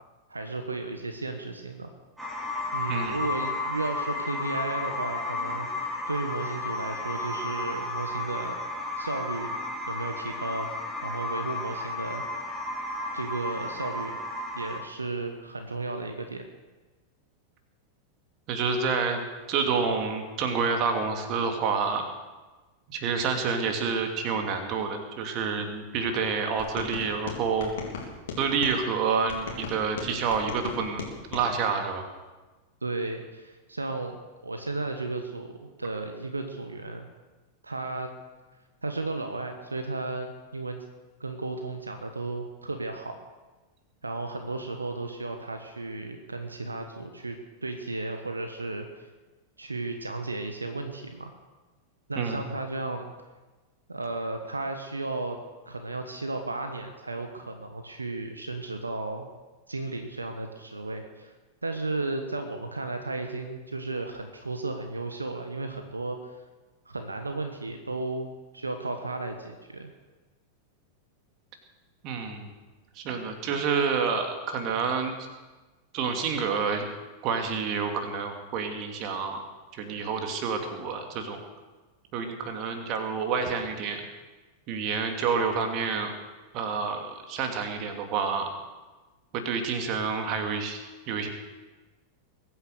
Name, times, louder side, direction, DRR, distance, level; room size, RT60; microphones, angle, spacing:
voice 1, 0.3-1.9 2.7-8.6 9.0-9.6 9.9-10.7 11.0-12.2 13.1-14.2 14.5-16.4 32.8-37.1 37.6-38.1 38.8-40.8 41.2-43.2 44.0-49.1 49.6-51.3 52.1-53.1 53.9-55.4 55.7-59.3 59.7-61.3 61.6-66.4 66.8-69.9, right 2 dB, 80° right, 5 dB, 1.3 m, -34 dB
sound 1, 2.2-14.8, left 2 dB, 5° right, 3.2 m, -33 dB
voice 2, 18.5-22.0 22.9-27.7 28.4-32.1 52.1-52.4 72.0-72.5 72.9-75.1 75.9-76.8 77.2-79.4 79.7-81.4 82.1-84.0 84.7-86.1 86.5-88.4 89.3-90.8 91.1-91.3, right 5 dB, 40° right, 4 dB, 2.7 m, -28 dB
sound 2, 26.6-28.8 29.3-31.5, left 5 dB, 60° left, 3.8 m, -38 dB
22.0 x 9.6 x 6.6 m, 1.2 s
figure-of-eight pair, 90°, 0 cm